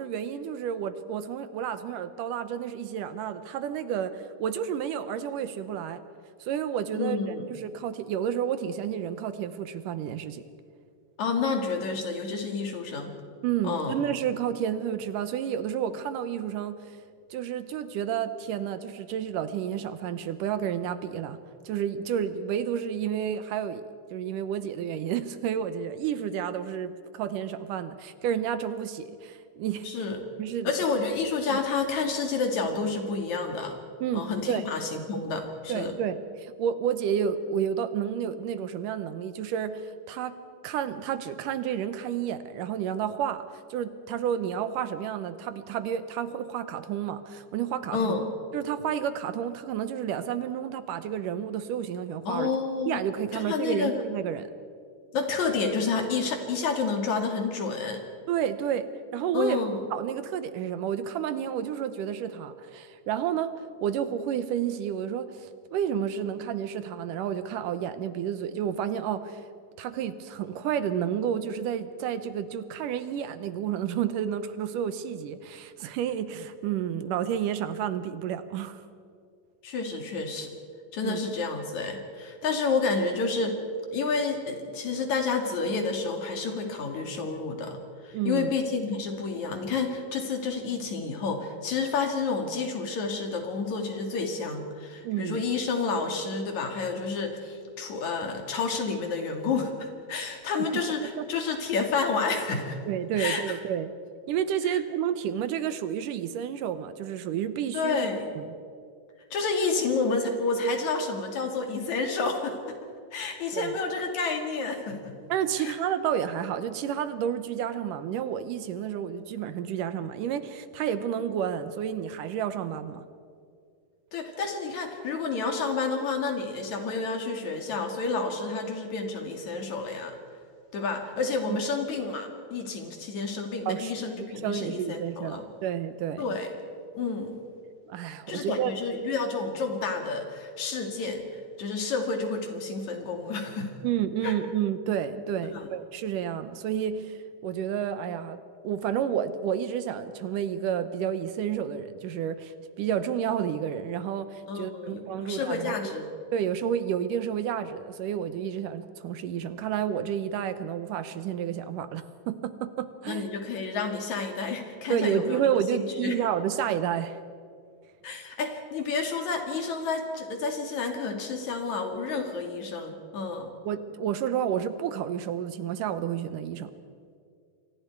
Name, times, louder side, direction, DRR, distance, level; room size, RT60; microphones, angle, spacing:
voice 1, 0.0-6.0 6.4-7.2 7.5-10.4 13.4-16.8 17.3-21.4 21.7-23.8 24.1-29.9 30.4-30.7 31.5-31.6 34.0-34.7 35.7-39.8 40.1-40.4 40.6-43.4 43.7-48.2 48.5-52.5 52.9-54.5 58.3-58.9 59.1-59.6 59.9-69.4 69.8-78.8 81.0-81.2 88.1-88.5 95.0-95.4 101.2-101.3 102.9-103.9 104.3-108.0 108.4-108.5 113.5-113.7 115.3-123.0 131.5-131.6 133.7-133.9 134.2-136.3 137.9-138.7 143.8-155.7 156.3-163.3 164.9-167.2 173.7-176.7, right 9 dB, 75° right, 11 dB, 2.5 m, -30 dB
voice 2, 6.9-7.5 11.2-13.1 13.6-13.9 29.8-30.2 30.6-33.8 34.1-35.9 47.9-48.2 52.3-53.0 53.3-53.9 55.1-58.0 59.3-59.8 79.6-80.5 80.9-83.6 83.9-87.8 88.0-102.8 103.2-103.5 104.7-104.8 107.7-108.3 109.3-112.6 113.1-115.1 115.6-115.7 124.1-130.2 130.7-135.4 136.2-136.5 136.9-137.4 138.3-141.2 141.6-143.7 144.2-144.3 145.4-145.7 154.5-156.1 163.1-165.4 165.7-166.2 168.0-173.5, left 4 dB, 60° left, 4 dB, 3.4 m, -30 dB
28.5 x 23.5 x 4.7 m, 2.2 s
omnidirectional pair, 3.8 m